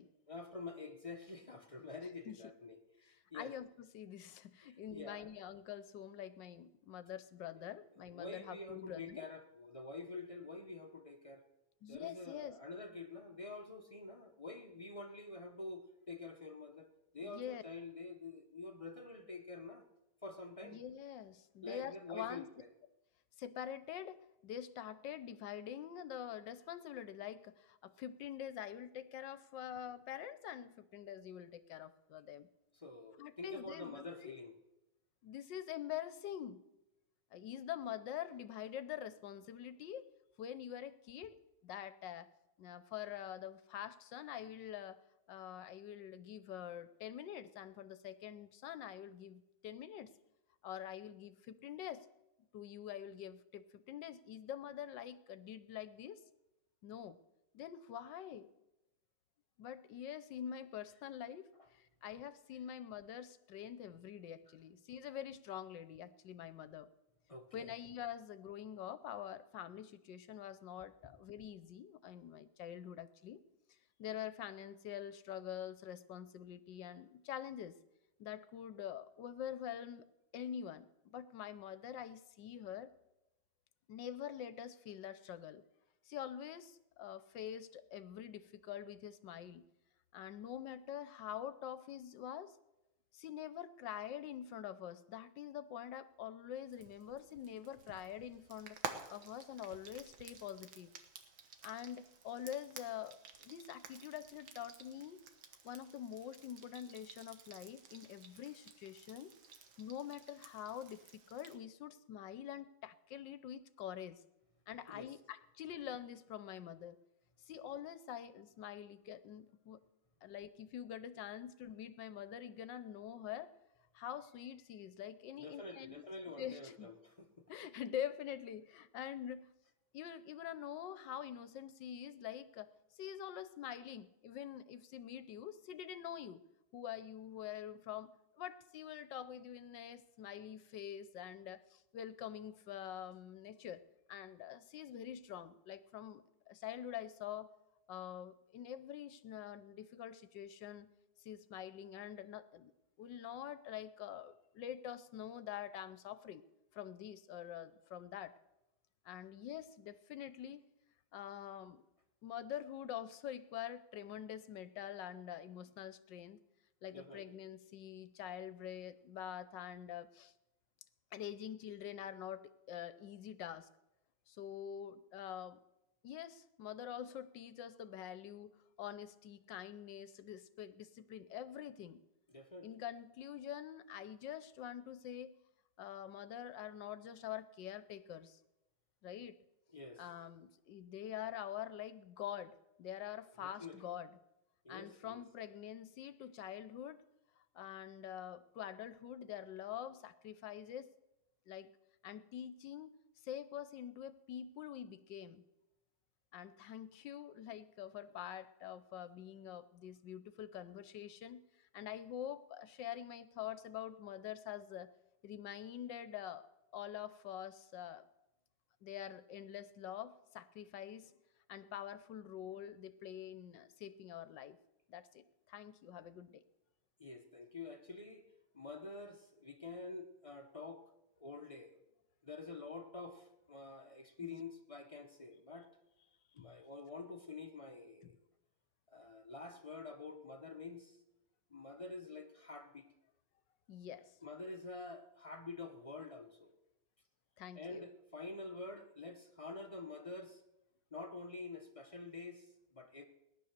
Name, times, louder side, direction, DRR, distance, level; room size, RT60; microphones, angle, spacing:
voice 1, 0.3-3.5 4.6-5.3 7.5-11.5 11.9-19.9 20.2-20.8 21.6-22.7 32.7-34.5 67.3-67.7 71.0-71.1 114.9-115.1 125.4-127.5 166.9-167.4 182.3-182.7 189.7-190.1 193.4-193.9 194.6-195.2 227.0-230.8 231.2-231.8 232.2-235.7 236.3-238.2 238.9-241.0 241.5-242.9 244.2-246.5 247.6-250.4 250.9-253.1, left 3 dB, 30° left, 5 dB, 0.6 m, -48 dB
voice 2, 3.3-9.3 11.8-12.6 17.2-17.6 20.6-22.5 23.4-32.5 33.2-34.4 35.2-36.6 37.3-40.1 40.4-42.3 42.6-45.0 45.3-50.2 50.6-52.1 52.5-56.2 56.8-57.2 57.5-58.5 59.6-66.9 67.5-73.4 74.0-77.8 78.2-80.1 80.3-82.9 83.9-85.6 86.1-89.6 90.1-92.6 93.1-98.8 99.1-100.9 101.6-105.2 105.6-109.4 109.8-114.2 114.7-117.0 117.5-119.8 120.2-123.5 123.9-126.0 126.4-126.9 127.5-129.5 129.9-132.7 133.0-136.4 136.7-143.8 144.1-147.5 147.9-150.9 151.2-152.7 153.0-156.4 156.7-158.4 159.0-160.6 161.1-161.9 162.2-166.4 166.8-170.3 171.1-173.7 174.3-175.6 176.0-182.0 182.6-185.3 185.8-188.4 189.0-189.4 190.0-194.1 194.7-197.0 197.5-200.9 201.5-201.7 202.0-202.9 203.2-205.4 206.3-214.9 215.2-216.5 216.7-218.1 218.8-221.2 221.5-224.6 224.9-226.4 234.2-234.4 236.4-236.6 238.0-238.1 243.7-244.1 247.4-247.9, left 10 dB, 70° left, 14 dB, 1.3 m, -46 dB
Frying (food), 96.7-111.6, right 6 dB, 80° right, 2.0 m, -53 dB
18.0 x 11.0 x 6.6 m, 0.93 s
omnidirectional pair, 2.2 m